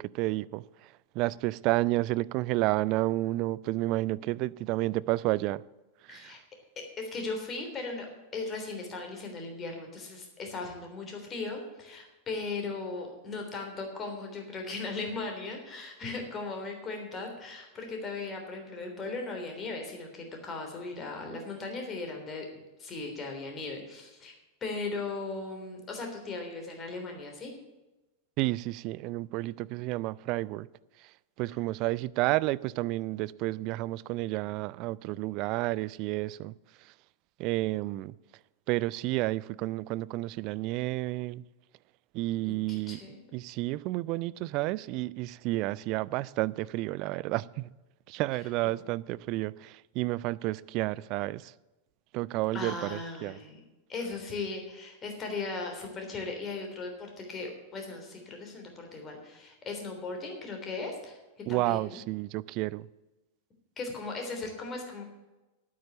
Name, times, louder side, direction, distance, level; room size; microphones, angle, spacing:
voice 1, 0.0-5.6 6.0-6.3 28.4-30.7 31.0-36.9 37.4-38.1 38.7-41.4 42.1-43.0 43.3-47.7 48.1-51.5 52.1-53.4 61.5-62.9, right 19 dB, 40° right, 0.3 m, -31 dB
voice 2, 6.1-6.4 7.0-8.1 8.3-22.5 22.8-24.3 24.6-27.5 42.5-43.1 48.6-48.8 52.5-53.6 53.9-61.2 61.5-62.0 63.8-65.0, left 3 dB, 25° left, 3.3 m, -37 dB
9.4 x 8.9 x 8.1 m
figure-of-eight pair, 90°, 0 cm